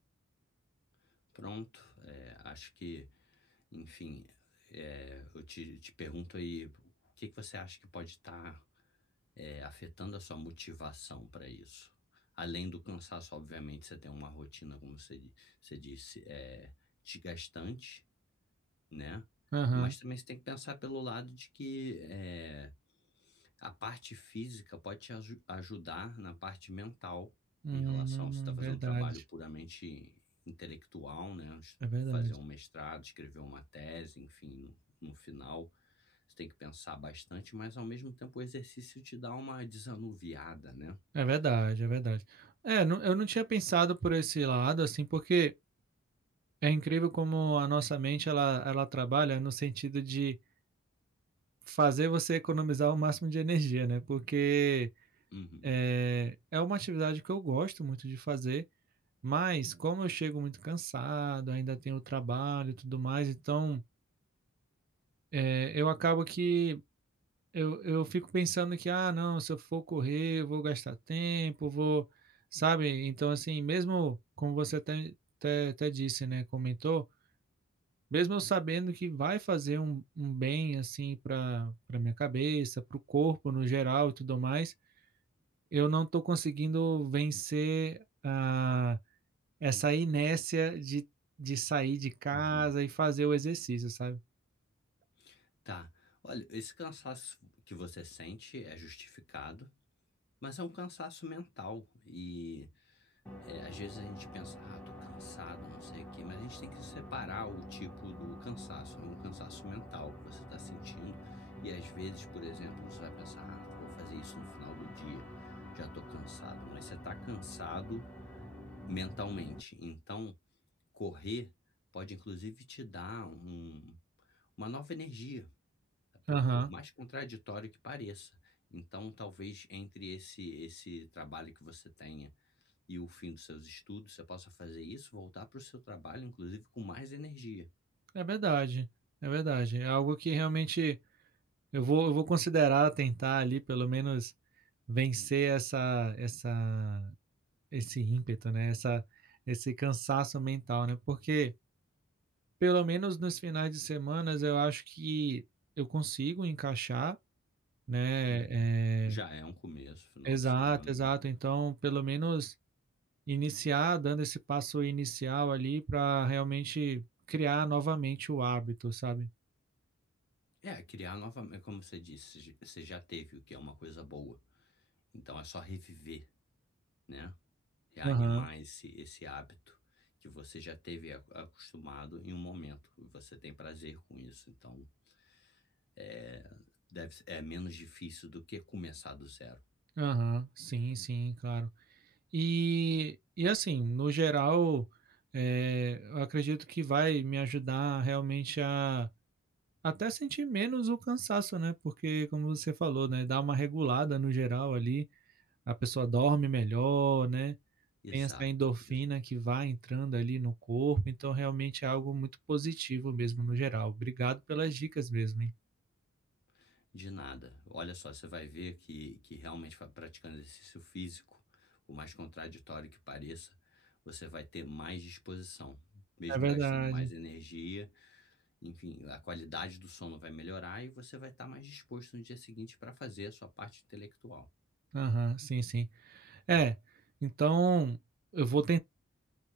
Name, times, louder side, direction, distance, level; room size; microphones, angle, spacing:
voice 1, 1.3-3.1 3.5-4.3 4.6-6.8 7.2-8.6 9.4-11.9 12.4-16.7 17.0-18.0 18.9-19.2 19.7-22.7 23.2-27.3 27.7-30.2 30.5-31.8 32.1-35.7 36.0-41.0 55.3-55.7 92.3-92.7 95.2-99.7 100.4-103.1 103.4-118.1 118.9-120.3 120.9-121.5 121.9-124.0 124.3-125.5 126.3-132.3 132.9-137.7 158.2-158.7 159.0-161.1 170.6-174.4 175.1-176.3 177.1-177.3 177.9-184.9 185.2-185.6 186.0-186.6 186.9-189.6 208.0-208.5 216.5-225.8 226.2-228.4 228.6-234.5, left 3 dB, 50° left, 0.7 m, -45 dB
voice 2, 19.5-19.9 27.6-29.1 31.8-32.3 41.1-45.5 46.6-50.4 51.7-54.9 55.6-58.6 59.2-63.8 65.3-66.8 67.5-72.0 72.5-75.1 75.4-77.0 78.1-84.7 85.7-89.0 89.6-91.0 91.4-94.2 126.3-126.7 138.1-138.9 139.2-141.0 141.7-144.3 144.9-147.1 147.7-149.0 149.5-151.5 152.6-155.4 155.8-157.2 157.9-159.2 160.2-162.5 163.3-169.3 178.0-178.5 190.0-191.7 192.3-194.8 195.3-199.1 199.8-205.1 205.7-207.6 208.1-215.5 226.3-227.1 234.9-236.7 237.2-238.0 238.3-238.8, right 5 dB, 45° right, 0.3 m, -31 dB
sound 1, 103.3-119.6, left 1 dB, 5° left, 0.5 m, -48 dB
2.4 x 2.1 x 3.0 m
head